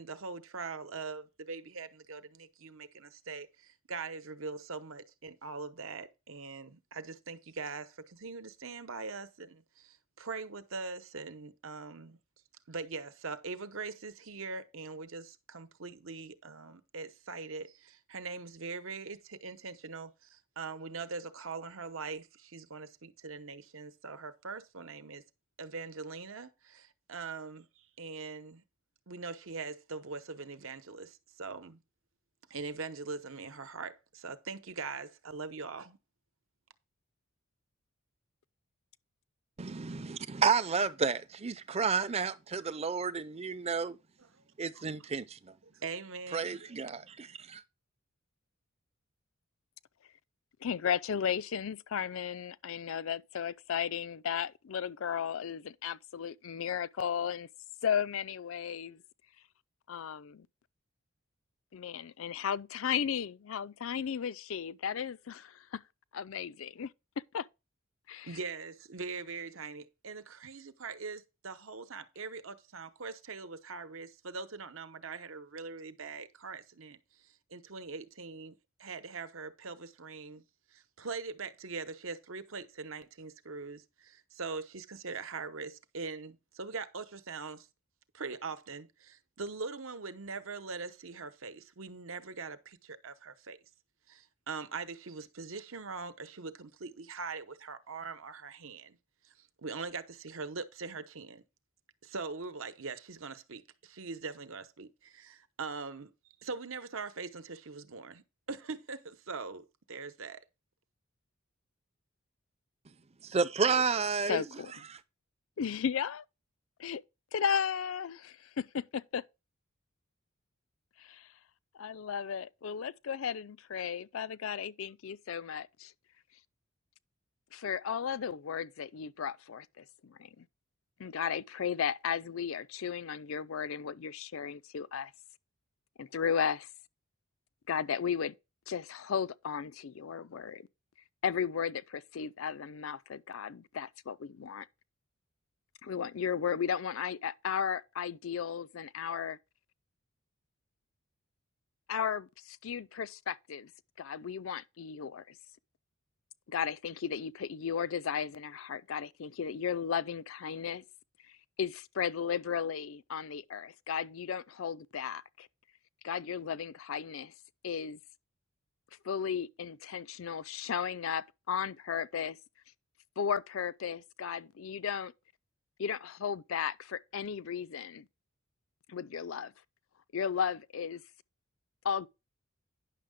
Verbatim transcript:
the whole trial of the baby having to go to N I C U, making a stay. God has revealed so much in all of that. And I just thank you guys for continuing to stand by us and pray with us. And, um, but yeah, so Ava Grace is here and we're just completely um, excited. Her name is very, very intentional. Um, we know there's a call in her life. She's going to speak to the nations. So her first full name is Evangelina. Um, and we know she has the voice of an evangelist. So, and evangelism in her heart. So thank you guys. I love you all. I love that. She's crying out to the Lord, and you know it's intentional. Amen. Praise God. Congratulations, Carmen. I know that's so exciting. That little girl is an absolute miracle in so many ways. Um, man, and how tiny, how tiny was she? That is amazing. Yes, very, very tiny. And the crazy part is the whole time, every ultrasound, of course, Taylor was high risk. For those who don't know, my daughter had a really, really bad car accident in twenty eighteen, had to have her pelvis ring plated back together. She has three plates and nineteen screws. So she's considered high risk. And so we got ultrasounds pretty often. The little one would never let us see her face. We never got a picture of her face. Um, either she was positioned wrong or she would completely hide it with her arm or her hand. We only got to see her lips and her chin. So we were like, yeah, she's going to speak. She is definitely going to speak. Um, so we never saw her face until she was born. So there's that. Surprise! So cool. Yeah. Ta-da! I love it. Well, let's go ahead and pray. Father God, I thank you so much for all of the words that you brought forth this morning. And God, I pray that as we are chewing on your word and what you're sharing to us and through us, God, that we would just hold on to your word. Every word that proceeds out of the mouth of God, that's what we want. We want your word. We don't want our ideals and our our skewed perspectives. God, we want yours. God, I thank you that you put your desires in our heart. God, I thank you that your loving kindness is spread liberally on the earth. God, you don't hold back. God, your loving kindness is fully intentional, showing up on purpose, for purpose. God, you don't you don't hold back for any reason with your love. Your love is all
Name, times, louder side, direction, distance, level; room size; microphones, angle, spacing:
voice 1, 0.0-12.2 12.7-25.2 25.6-28.6 29.1-31.8 32.5-36.0 44.2-44.3 45.6-46.7 68.3-80.4 80.7-87.7 88.1-93.6 94.1-99.0 99.2-101.4 102.0-106.1 106.4-110.4, right 4 dB, 75° right, 0.9 m, -42 dB
voice 2, 39.6-44.0 44.6-45.5 46.3-47.6 113.2-114.4, right 5 dB, 30° right, 0.5 m, -31 dB
voice 3, 50.6-57.5 57.8-59.0 59.9-60.5 61.7-65.8 66.1-66.9 67.3-67.5 68.1-68.3 114.3-114.7 115.6-116.2 116.8-117.0 117.3-119.2 121.0-121.3 121.7-125.9 127.5-130.5 131.0-135.1 136.0-136.7 137.7-138.3 138.7-140.7 141.2-144.7 145.8-149.4 151.9-153.7 154.0-155.4 156.5-160.8 161.6-165.5 166.0-167.3 167.6-168.0 169.0-172.4 173.2-175.1 175.8-178.0 178.9-179.5 180.1-181.0 181.8-182.1, left 7 dB, 70° left, 0.4 m, -35 dB
10.0 x 6.3 x 3.7 m
head